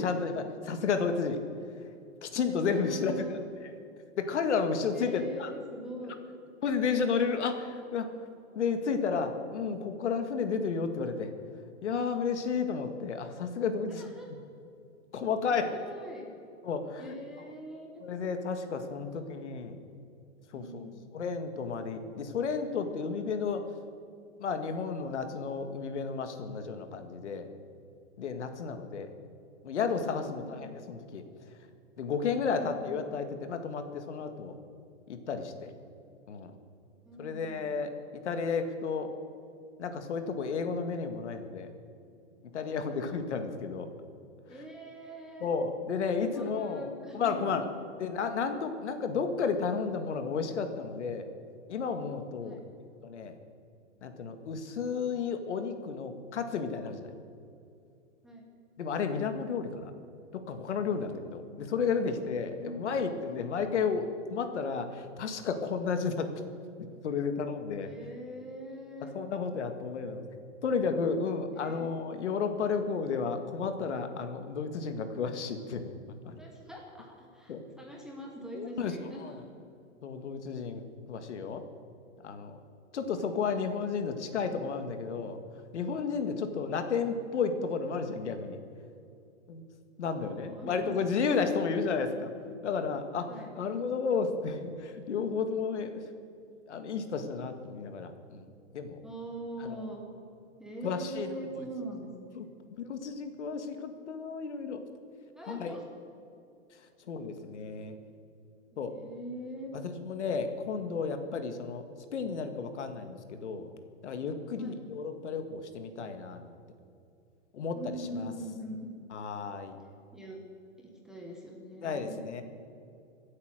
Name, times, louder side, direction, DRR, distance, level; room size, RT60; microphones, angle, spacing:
voice 1, 0.0-1.4 2.2-3.2 4.2-5.5 6.6-8.1 8.6-11.3 11.8-14.0 15.1-15.7 16.6-17.1 18.0-19.8 20.5-20.8 21.1-23.7 24.4-27.5 28.2-29.1 29.6-31.2 32.0-34.5 35.1-35.7 36.3-36.5 37.2-39.1 39.8-41.7 42.5-43.9 45.4-46.9 47.1-47.6 48.0-51.3 51.7-52.6 53.0-53.3 54.0-57.1 58.8-59.9 60.5-66.3 66.8-67.9 69.1-70.2 70.6-75.9 76.2-76.4 77.5-77.6 78.5-78.9 79.2-79.4 80.0-80.8 81.1-81.6 82.2-82.6 82.9-85.4 85.7-88.6 89.5-89.6 90.0-92.3 92.6-93.3 93.6-96.0 96.7-98.5 98.7-99.0 100.8-101.3 102.3-102.5 102.8-104.8 105.5-105.8 107.1-107.9 108.8-108.9 109.8-111.9 112.1-113.7 114.0-116.6 117.5-118.3 119.1-119.7 121.8-122.4, left 5 dB, 65° left, 8 dB, 1.9 m, -32 dB
voice 2, 2.7-3.3 4.9-6.2 13.9-14.3 15.5-16.3 17.0-18.0 19.1-19.2 20.5-21.1 30.2-30.7 32.5-33.1 37.0-37.7 42.8-43.1 44.5-45.5 46.2-47.6 52.4-52.7 58.2-58.5 62.5-62.7 63.6-63.8 67.8-69.2 71.5-71.9 76.4-79.4 86.3-86.8 90.1-91.6 93.3-93.7 99.0-100.0 100.6-102.1 105.4-105.8 108.9-109.7 114.6-114.8 117.7-118.8 120.1-120.4 121.0-122.2, right 1 dB, ahead, -2 dB, 1.0 m, -43 dB
25.0 x 8.5 x 6.6 m, 2.6 s
hypercardioid pair, 165°, 37 cm